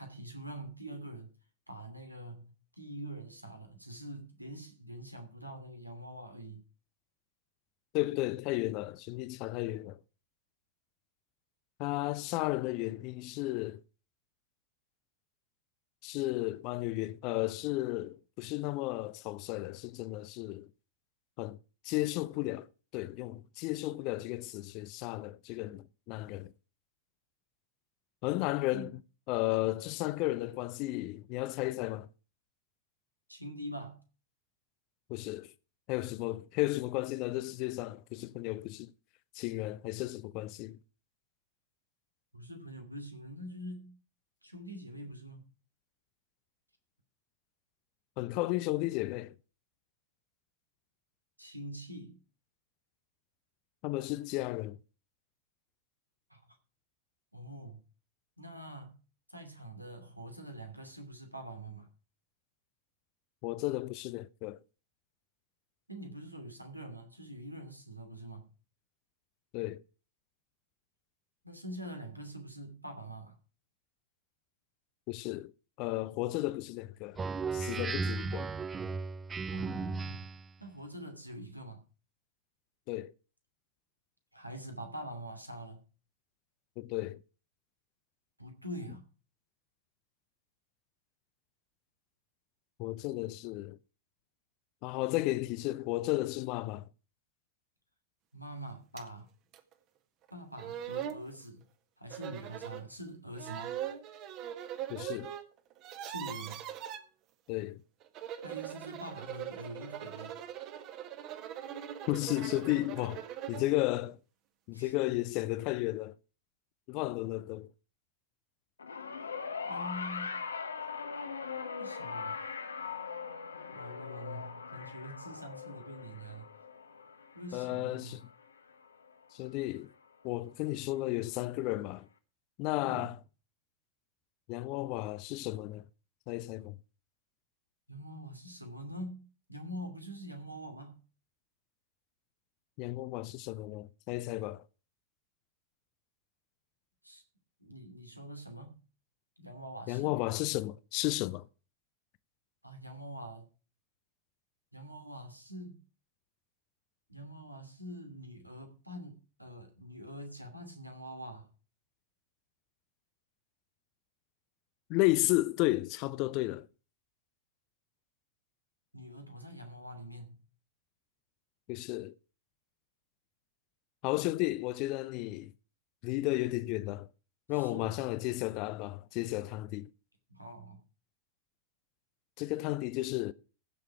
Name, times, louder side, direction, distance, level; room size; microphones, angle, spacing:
voice 1, 0.0-1.3 1.7-6.6 28.7-28.9 33.3-34.0 42.3-43.9 44.4-45.5 51.4-52.2 56.3-56.6 57.3-57.8 58.4-59.0 59.3-61.9 65.9-68.5 71.4-73.4 79.5-80.3 80.6-81.8 84.3-85.8 88.4-89.1 98.3-99.3 100.3-101.6 102.0-103.8 106.0-106.7 108.4-110.4 114.7-115.2 119.6-120.4 121.8-122.4 123.7-126.5 127.3-128.2 132.8-133.1 137.9-141.0 147.0-147.2 147.6-148.8 149.4-150.1 152.6-153.5 154.7-155.8 157.1-161.5 168.9-170.4 177.5-178.0 180.3-180.8, right 1 dB, 90° right, 2.7 m, -45 dB
voice 2, 7.9-10.0 11.8-13.8 16.0-20.7 21.4-21.6 21.8-22.7 22.9-26.5 28.2-28.9 29.3-32.1 35.1-35.5 35.9-38.9 39.3-40.8 48.2-49.3 53.8-54.8 63.4-64.6 69.5-69.8 75.1-75.5 75.8-77.2 77.5-78.5 82.9-83.1 86.8-87.2 92.8-93.8 94.8-96.9 104.9-105.3 107.5-107.8 112.1-114.2 114.7-116.1 116.9-117.7 127.5-128.2 129.3-129.9 130.2-132.1 132.6-133.2 134.5-135.8 136.3-136.8 142.8-144.6 149.9-151.5 164.9-166.7 171.7-172.1 174.0-175.5 176.0-177.1 177.5-179.9 182.4-183.3, left 19 dB, 45° left, 0.5 m, -33 dB
Speech synthesizer, 77.2-80.5, right 4 dB, 15° right, 0.7 m, -35 dB
sound 1, 99.0-99.1 99.5-99.6 100.3-100.4 100.6-101.2 102.1-102.8 103.4-105.4 105.7-107.0 108.0-113.7, right 10 dB, 40° right, 1.6 m, -41 dB
sound 2, 118.8-129.2 130.3-130.4, left 5 dB, 75° left, 1.2 m, -41 dB
15.5 x 6.6 x 4.7 m
figure-of-eight pair, 90°, 0 cm